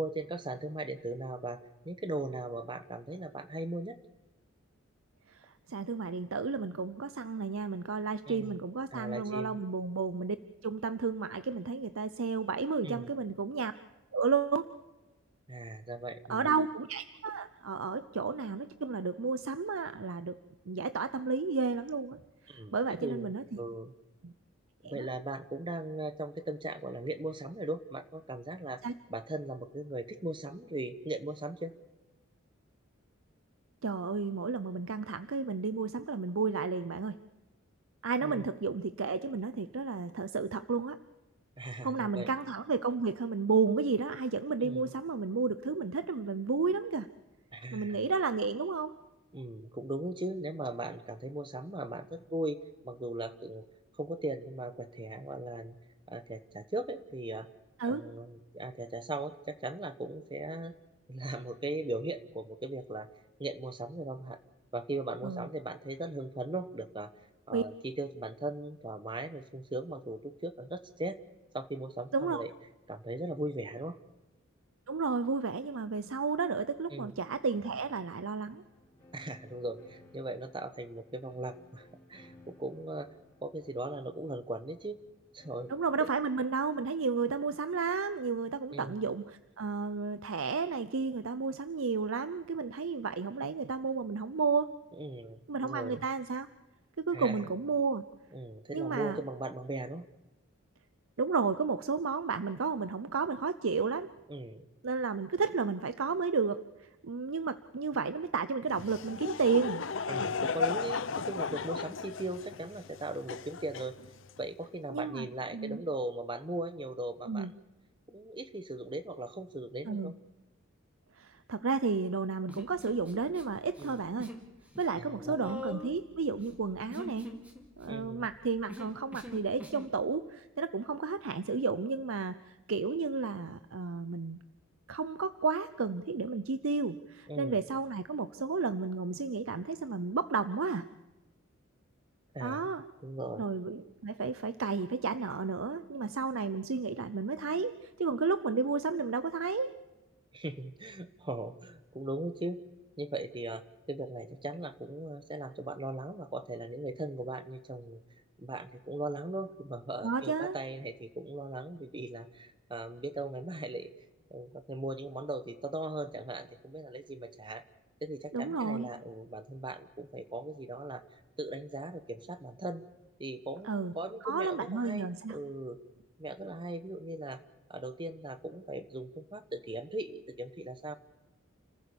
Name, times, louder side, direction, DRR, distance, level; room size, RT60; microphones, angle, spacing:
voice 1, 0.0-4.0 8.3-8.5 8.9-9.6 12.8-13.1 15.5-16.5 22.5-23.9 24.8-28.8 29.1-31.7 38.2-38.5 41.6-42.3 44.6-44.9 47.5-48.0 49.3-52.6 52.8-53.6 54.0-55.7 56.1-57.5 57.8-60.7 61.1-63.1 63.4-64.4 64.7-67.1 67.5-71.2 71.5-72.5 72.9-74.0 76.9-77.1 79.1-83.1 83.4-85.0 85.3-85.7 88.7-89.0 95.0-96.1 97.1-97.5 98.3-100.1 104.3-104.6 110.1-114.0 114.4-117.5 118.1-120.2 123.8-124.0 125.0-125.4 127.9-128.3 137.3-137.6 142.3-142.7 143.0-143.4 150.3-152.6 153.0-153.6 153.9-158.0 158.4-163.9 164.3-167.6 168.0-171.0 171.4-172.8 173.2-175.8 176.2-177.4 177.7-180.9, right 2 dB, 25° right, 11 dB, 1.1 m, -39 dB
voice 2, 5.3-10.4 10.6-13.7 14.1-14.7 16.3-20.4 20.7-23.4 24.2-24.3 24.8-25.1 28.8-28.9 33.8-37.2 38.0-41.0 41.8-47.1 47.7-48.9 57.8-58.0 65.2-65.5 67.5-67.6 72.1-72.4 74.9-78.6 85.7-94.7 95.5-96.5 97.0-98.0 98.7-99.2 101.2-104.1 104.8-109.8 114.9-115.3 115.5-115.8 117.3-117.5 119.9-120.1 121.2-124.3 124.8-127.3 127.8-134.4 134.9-140.8 142.4-142.8 143.4-149.7 160.0-160.6 168.3-168.9 173.7-173.9 174.2-175.4, right 4 dB, 80° right, 13 dB, 0.7 m, -32 dB
sound 1, 77.5-85.9, left 2 dB, 15° left, 7.4 m, -60 dB
Laughter / Crowd, 108.7-114.4, left 5 dB, 65° left, 0.7 m, -35 dB
Human voice, 122.5-123.4 123.7-124.5 124.7-129.9, left 1 dB, 5° right, 2.3 m, -44 dB
30.0 x 15.0 x 7.0 m, 1.1 s
head